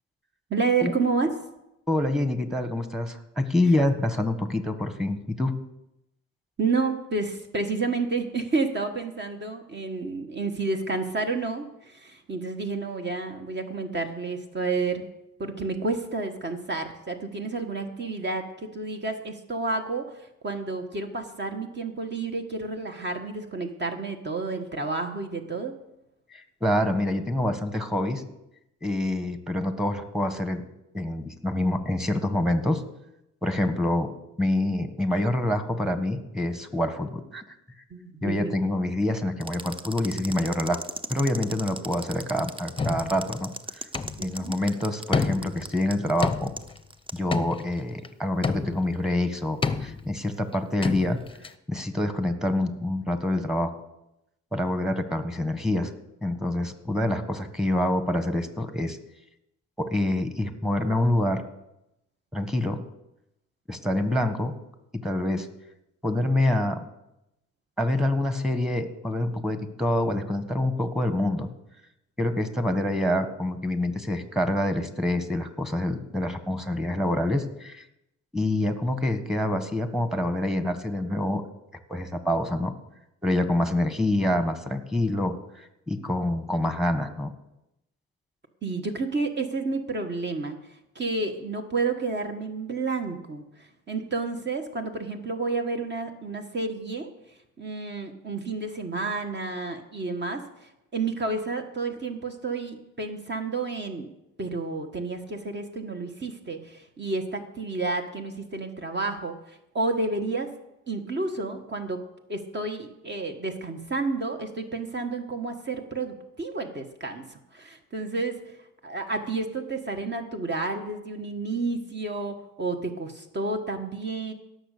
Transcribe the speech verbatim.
Hola Eder, ¿cómo vas? Hola Jenny, ¿qué tal? ¿Cómo estás? Aquí ya descansando un poquito por fin. ¿Y tú? No, pues precisamente estaba pensando en, en si descansar o no. Y entonces dije, no, voy a, voy a comentarle esto a Eder porque me cuesta descansar. O sea, ¿tú tienes alguna actividad que tú digas, esto hago cuando quiero pasar mi tiempo libre, quiero relajarme y desconectarme de todo, del trabajo y de todo? Claro, mira, yo tengo bastantes hobbies, eh, pero no todos los puedo hacer en, en los mismos, en ciertos momentos. Por ejemplo, mi, mi mayor relajo para mí es jugar fútbol. Yo ya tengo mis días en los que voy a jugar fútbol y ese es mi mayor relajo. Pero obviamente no lo puedo hacer a cada, a cada rato, ¿no? En los momentos, por ejemplo, que estoy en el trabajo, yo eh, al momento que tengo mis breaks o en cierta parte del día, necesito desconectarme un, un rato del trabajo para volver a recargar mis energías. Entonces, una de las cosas que yo hago para hacer esto es o- eh, ir- moverme a un lugar tranquilo, estar en blanco y tal vez ponerme a, a ver alguna serie o ver un poco de TikTok o a desconectar un poco del mundo. Creo que de esta manera ya como que mi mente se descarga del estrés, de las cosas, del- de las responsabilidades laborales y ya como que queda vacía como para volver a llenarse de nuevo después de esa pausa, ¿no? Pero ya con más energía, más tranquilo y con, con más ganas, ¿no? Sí, yo creo que ese es mi problema, que no puedo quedarme en blanco. Entonces, cuando por ejemplo voy a ver una, una serie, mm, un fin de semana y demás, en mi cabeza todo el tiempo estoy pensando en, pero tenías que hacer esto y no lo hiciste, y esta actividad que no hiciste en el trabajo, o deberías... Incluso cuando estoy eh, descansando, estoy pensando en cómo hacer productivo el descanso. Entonces, ¿a, a ti esto te sale natural desde un inicio o te costó también?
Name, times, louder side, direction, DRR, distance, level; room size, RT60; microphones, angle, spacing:
voice 1, 0.5-1.3 6.6-15.0 15.4-25.8 37.9-38.6 44.2-44.5 72.4-72.5 83.5-83.6 88.6-90.5 90.9-97.1 97.6-104.1 104.4-110.5 110.9-112.0 112.3-118.4 118.8-124.3, right 3 dB, 35° right, 5 dB, 1.6 m, -30 dB
voice 2, 1.9-5.5 26.3-28.2 28.8-30.6 30.9-32.8 33.4-34.1 34.4-37.6 38.2-40.8 41.1-43.5 44.2-46.5 47.1-51.2 51.7-53.7 54.5-55.9 56.2-59.0 59.8-61.4 62.3-62.8 63.7-64.6 65.0-65.5 66.0-66.8 67.8-71.5 72.2-77.8 78.3-81.4 81.9-82.7 83.2-87.3, left 1 dB, ahead, 8 dB, 1.5 m, -26 dB
sound 1, 39.4-47.2, right 2 dB, 15° right, 0.8 m, -37 dB
sound 2, 42.8-43.3 43.9-44.4 44.7-44.8 45.1-45.8 46.2-46.8 47.3-48.1 48.4-49.0 49.6-50.2 50.5-50.6 50.8-51.5, left 4 dB, 15° left, 0.8 m, -29 dB
17.0 x 6.7 x 6.8 m, 0.87 s
cardioid pair, 90°, 30 cm